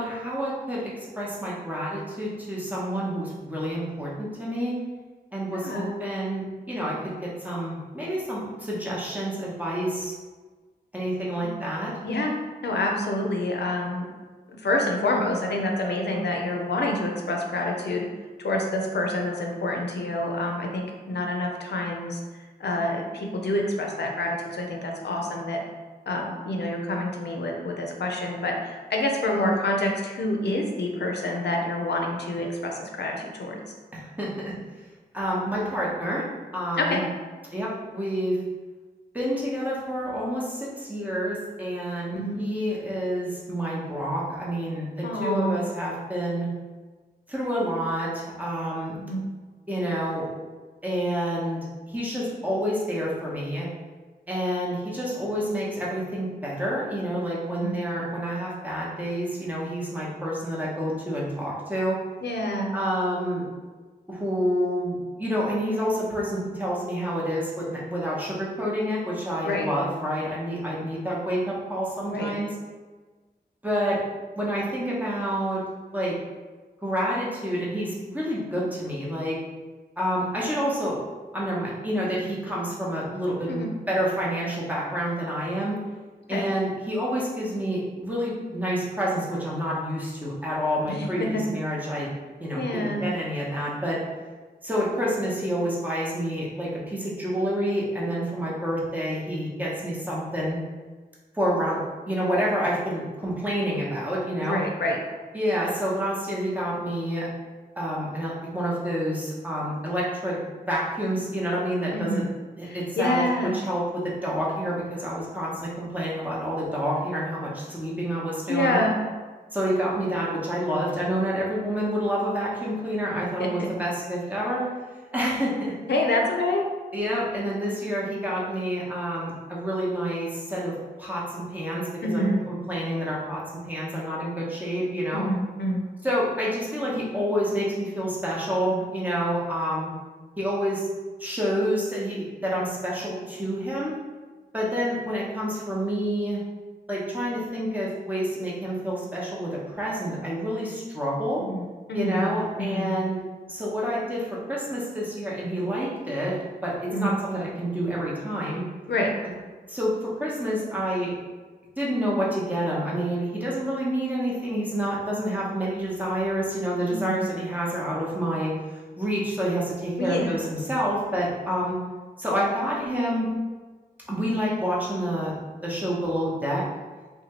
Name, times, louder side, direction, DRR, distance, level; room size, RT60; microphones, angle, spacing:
voice 1, 0.0-4.8 5.3-10.1 10.9-12.0 33.9-34.5 35.1-36.2 36.5-37.0 37.5-38.4 39.1-46.5 47.3-48.9 49.7-50.3 50.8-53.7 54.3-62.0 62.7-63.4 64.1-72.5 73.6-74.0 74.4-75.6 75.9-76.2 76.8-79.4 80.0-81.0 81.3-85.8 86.3-92.1 92.4-94.0 94.6-100.6 101.3-101.8 102.1-104.6 105.3-107.3 107.8-110.4 110.7-112.2 112.6-118.8 119.5-124.7 125.1-125.7 126.9-133.4 133.7-135.3 136.0-139.9 140.4-140.9 141.2-143.9 144.5-146.4 146.9-151.4 151.9-153.2 153.5-156.4 156.6-158.6 159.7-161.1 161.8-171.8 172.2-173.3 174.1-175.3 175.6-176.6, equal, 10° right, -6 dB, 0.8 m, -28 dB
voice 2, 5.5-5.9 12.0-12.4 12.6-14.1 14.5-18.1 18.4-22.2 22.6-25.6 26.1-33.6 36.8-37.0 42.1-42.4 45.0-45.5 48.9-49.3 57.6-57.8 62.2-62.7 69.4-69.7 72.1-72.3 83.5-83.7 86.3-86.5 90.9-91.1 91.3-91.4 92.6-93.0 104.4-105.0 111.9-112.3 112.7-113.5 118.5-119.0 123.4-123.5 125.9-126.6 132.0-132.4 135.1-135.9 151.5-153.0 156.9-157.1 158.9-159.1 166.9-167.2 170.0-170.4, left 1 dB, 85° left, 1 dB, 0.5 m, -27 dB
2.8 x 2.2 x 2.9 m, 1.3 s
wide cardioid pair, 60°, 17 cm